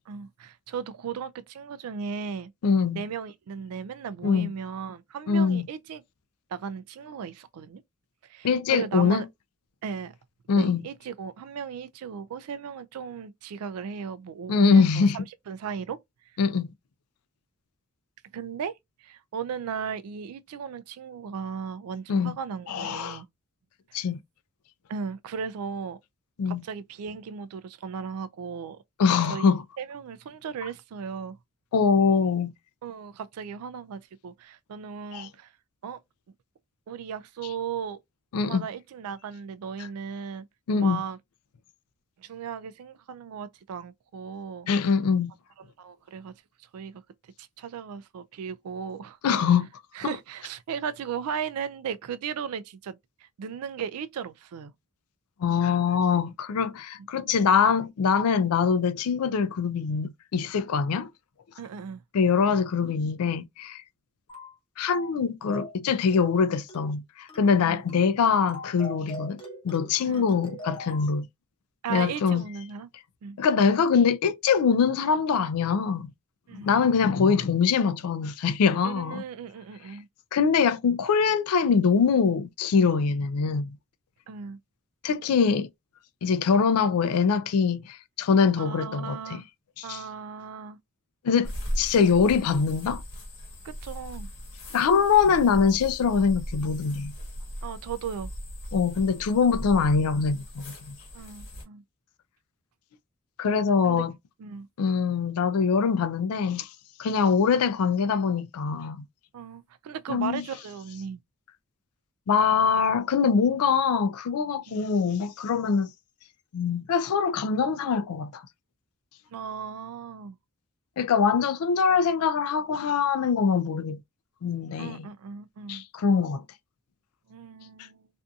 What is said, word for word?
어. 저도 고등학교 친구 중에 네 음. 명 있는데 맨날 음. 모이면 한 명이 음. 일찍 나가는 친구가 있었거든요. 그리고 일찍 나머 오는? 예. 네. 음음. 일찍 오 한 명이 일찍 오고 세 명은 좀 지각을 해요. 뭐 오 음음. 분에서 삼십 분 사이로. 음음. 근데 어느 날 이 일찍 오는 친구가 완전 음. 화가 난 거예요. 그치. 예. 그래서 음. 갑자기 비행기 모드로 전화를 하고 저희 세 명을 손절을 했어요. 어. 어 갑자기 화나 가지고 "너는 어 우리 음음. 약속마다 일찍 나가는데 너희는 음음. 막 중요하게 생각하는 것 같지도 않고 음음음. 막 그런다."고 그래 가지고 저희가 그때 집 찾아가서 빌고 해 가지고 화해는 했는데 그 뒤로는 진짜 늦는 게 일절 없어요. 아. 그렇 그렇지. 나 나는 나도 내 친구들 그룹이 있 있을 거 아니야? 응응응. 그 여러 가지 그룹이 있는데 한 그룹 이제 되게 오래됐어. 근데 나 응. 내가 그 롤이거든? 너 응. 친구 같은 롤. 아 내가 일찍 좀 오는 사람? 응. 그러니까 내가 근데 일찍 오는 사람도 아니야. 나는 그냥 거의 음음음. 정시에 맞춰 하는 스타일이야. 음 음음음음. 근데 약간 콜앤 타임이 너무 길어 얘네는. 응. 특히 이제 결혼하고 애 낳기 전엔 더 그랬던 것 같아. 아. 아. 근데 진짜 열이 받는다? 그쵸. 한 번은 나는 실수라고 생각해 모든 게. 어 저도요. 어 근데 두 번부터는 아니라고 생각하거든. 응 응. 근데 그래서 음. 음 나도 열은 받는데 그냥 오래된 관계다 보니까 어 근데 그거 그냥 말해 줘야 돼요 언니. 말 근데 뭔가 그거 갖고 막 그러면은 그냥 서로 감정 상할 것 같아. 아. 그러니까 완전 손절할 생각을 하고 하는 거면 모르겠는데 응응응응. 그런 것 같아. 음.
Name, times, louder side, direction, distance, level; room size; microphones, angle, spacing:
voice 1, 0.1-2.5 2.9-6.0 6.5-7.8 8.3-9.3 9.8-10.1 10.5-16.0 18.3-18.7 19.0-23.3 24.9-26.0 26.5-28.8 29.3-29.5 29.8-31.4 32.8-35.5 35.8-36.0 36.9-38.0 38.4-40.5 40.8-41.2 42.2-44.7 45.8-46.3 46.7-47.0 47.4-49.2 49.9-54.7 57.0-57.1 61.6-62.0 67.6-67.8 70.0-70.3 71.8-72.9 73.2-73.4 76.5-76.7 78.8-80.1 84.3-84.6 88.6-89.5 89.8-90.8 93.6-94.3 97.6-98.3 101.1-101.8 103.5-104.0 104.4-104.7 107.1-107.3 109.3-111.2 114.7-114.9 119.3-120.4 124.8-125.8 127.3-128.1, right 6 dB, 80° right, 0.3 m, -36 dB
voice 2, 2.6-3.0 4.2-4.5 5.3-5.7 8.4-9.3 10.5-10.8 14.5-15.2 16.4-16.7 22.1-22.4 22.7-23.2 23.9-24.2 26.4-26.6 29.0-29.6 31.7-32.5 35.1-35.3 38.3-38.7 39.8-39.9 40.7-41.0 44.7-45.3 49.2-49.7 50.0-50.1 55.4-61.1 62.1-63.8 64.8-69.4 69.6-71.3 71.9-72.4 73.4-76.1 76.5-79.2 80.3-83.8 85.0-85.7 86.2-89.4 89.8-90.0 91.2-93.0 94.7-97.1 98.7-101.0 103.4-104.1 104.8-106.7 107.0-109.1 110.1-110.4 112.3-115.9 116.5-118.4 121.0-124.0 124.4-125.1 125.7-126.4, left 6 dB, 85° left, 0.4 m, -23 dB
sound 1, 64.3-64.6 64.9-65.2 65.5-65.8 66.1-66.4 66.7-67.0 67.3-67.6 67.9-68.1 68.5-71.1, left 1 dB, 25° left, 0.7 m, -41 dB
sound 2, 91.4-101.6, equal, 50° left, 1.2 m, -38 dB
2.6 x 2.5 x 2.3 m
head